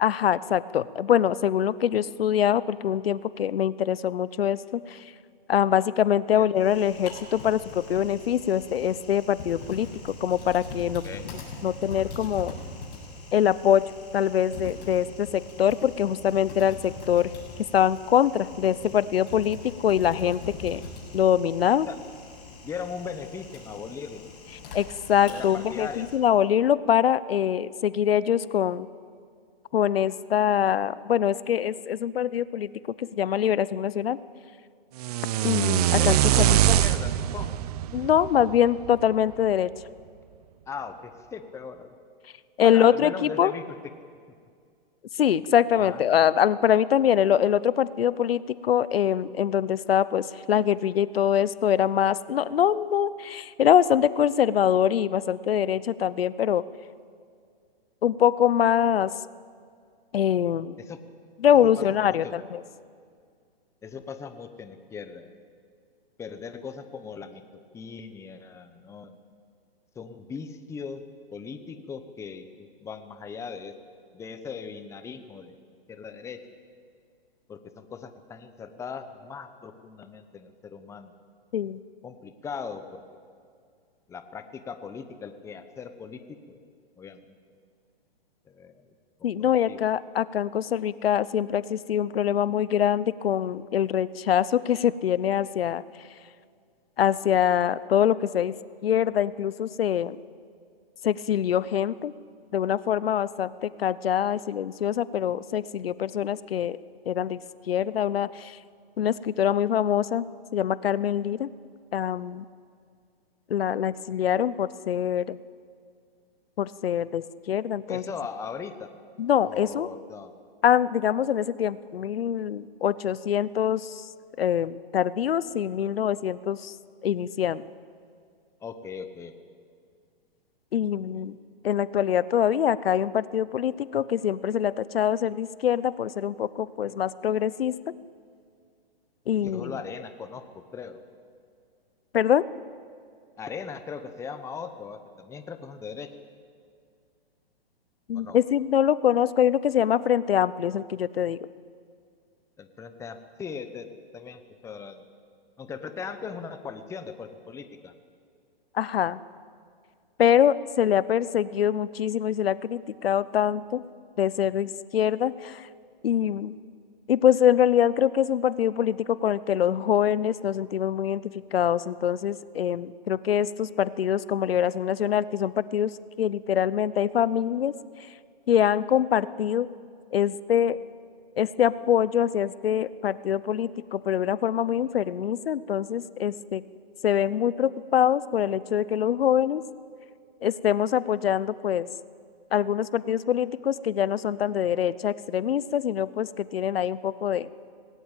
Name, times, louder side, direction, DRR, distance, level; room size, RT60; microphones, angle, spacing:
voice 1, 0.0-5.0 5.5-11.0 11.6-12.5 13.3-13.8 14.1-17.3 17.7-20.8 21.1-21.9 24.7-28.9 29.7-32.7 33.0-34.2 35.4-36.8 37.9-39.7 42.6-43.5 45.2-56.6 58.0-59.1 60.1-60.8 61.4-62.6 81.5-81.8 89.2-95.8 97.0-98.5 98.8-100.2 101.0-102.1 102.5-106.8 107.1-107.4 107.7-108.6 109.0-111.5 111.9-112.4 113.5-115.4 116.6-118.0 119.2-119.9 120.6-124.1 124.4-126.7 127.0-127.6 130.7-131.4 131.6-137.8 139.3-139.7 142.1-142.4 148.1-151.5 158.7-159.2 160.2-163.8 164.2-165.7 166.0-166.5 167.1-171.2 171.5-175.9 176.2-177.7 178.5-179.7 180.1-180.8 181.4-186.6 187.0-189.6 190.4-191.9 192.5-197.5, left 10 dB, 75° left, 18 dB, 0.7 m, -24 dB
Typing, 6.6-26.2, left 4 dB, 45° left, 7.7 m, -42 dB
voice 2, 22.6-24.2 25.1-26.1 35.4-35.5 36.0-37.6 40.7-41.9 42.6-43.6 45.7-46.0 60.9-61.0 61.8-61.9 62.2-62.4 63.8-65.4 66.2-67.4 67.7-69.1 70.0-71.0 71.3-73.7 74.1-75.6 75.9-76.4 77.5-81.1 82.0-83.0 84.1-86.2 86.5-86.6 87.0-87.4 88.5-88.7 89.2-89.8 117.9-118.9 119.4-120.3 128.6-129.3 131.1-131.2 139.4-141.0 143.4-146.1 148.1-148.4 152.6-153.9 154.1-155.0 155.6-157.9, left 6 dB, 10° left, 9 dB, 0.9 m, -38 dB
sound 1, 35.0-39.1, right 13 dB, 40° right, 0.7 m, -23 dB
19.5 x 17.5 x 9.0 m, 2.2 s
hypercardioid pair, 140°, 30 cm